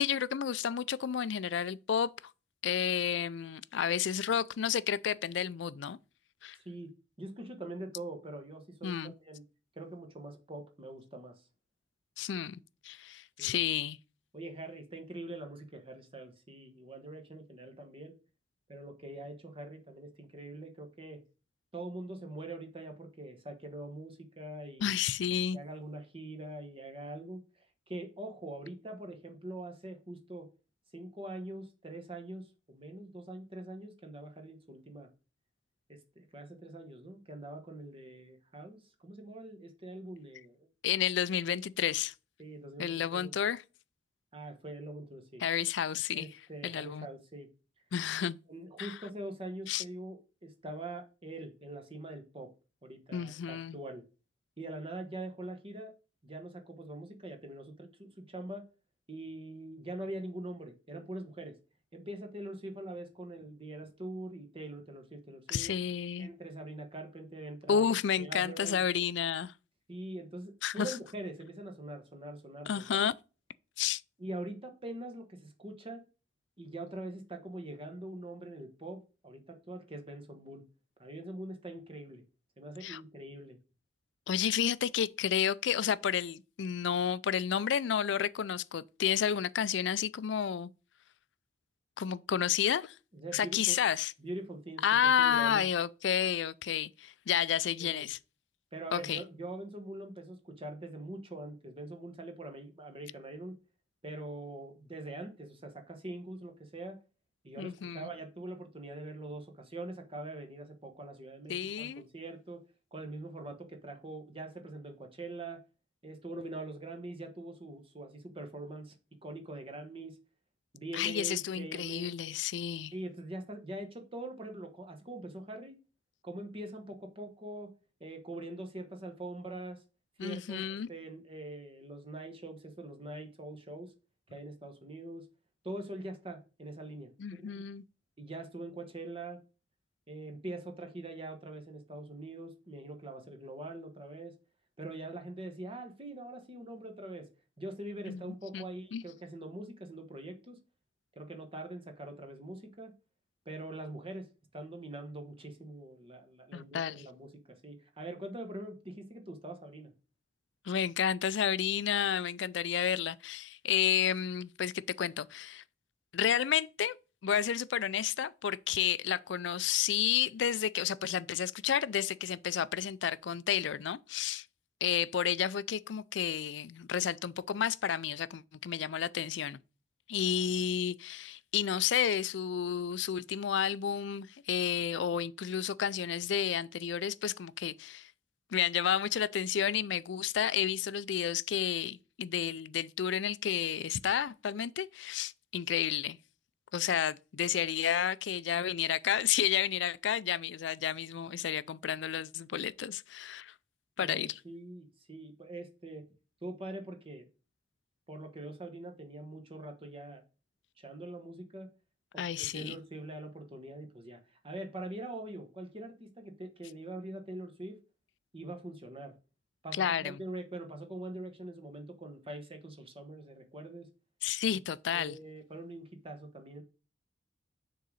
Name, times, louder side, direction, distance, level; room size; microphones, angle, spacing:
voice 1, 0.0-2.1 2.6-6.0 6.4-6.6 8.8-9.1 12.2-12.6 12.8-14.0 24.8-25.6 40.8-42.1 42.8-43.6 45.4-46.3 46.6-47.1 47.9-48.4 48.8-48.9 49.7-49.8 53.1-53.8 65.5-66.3 67.7-69.5 70.6-70.9 72.7-73.1 73.8-74.0 82.8-83.0 84.3-90.7 92.0-93.0 93.3-94.1 94.8-98.2 98.9-99.2 107.6-108.1 111.5-112.1 120.9-122.9 130.2-130.9 137.2-137.8 148.1-148.2 148.5-148.6 148.9-149.0 156.5-157.0 160.7-164.7 165.0-165.6 166.1-167.0 167.2-174.5 174.8-179.6 180.1-188.1 188.5-196.2 196.7-203.5 204.0-204.4 212.2-212.8 219.7-220.2 224.2-225.2, left 9 dB, 70° left, 0.4 m, -31 dB
voice 2, 7.2-9.4 9.8-11.4 13.4-13.6 14.3-18.1 18.7-21.2 21.7-25.0 25.5-27.4 27.9-30.5 30.9-35.1 35.9-40.7 42.4-43.3 44.3-45.4 46.1-47.5 48.5-52.5 52.8-54.0 54.6-55.9 56.2-58.6 59.1-61.6 61.9-65.7 66.2-67.9 68.2-68.8 69.9-73.1 74.2-76.0 76.6-80.6 81.0-82.2 82.6-83.6 93.1-93.8 94.2-95.7 97.8-98.0 98.7-103.5 104.0-107.0 107.4-112.6 112.9-115.6 116.0-118.9 119.2-120.2 120.7-122.1 122.9-125.8 126.2-127.7 128.0-129.8 130.2-133.9 134.3-135.2 135.6-137.7 138.2-139.4 140.1-144.3 144.8-147.3 147.6-150.6 151.2-152.9 153.4-154.3 154.5-159.9 204.0-206.0 206.4-207.3 208.1-210.2 210.8-211.7 212.1-217.8 218.3-219.1 219.6-223.9 224.5-224.6 224.9-226.6, right 1 dB, 30° right, 1.2 m, -43 dB
6.6 x 3.9 x 6.3 m
head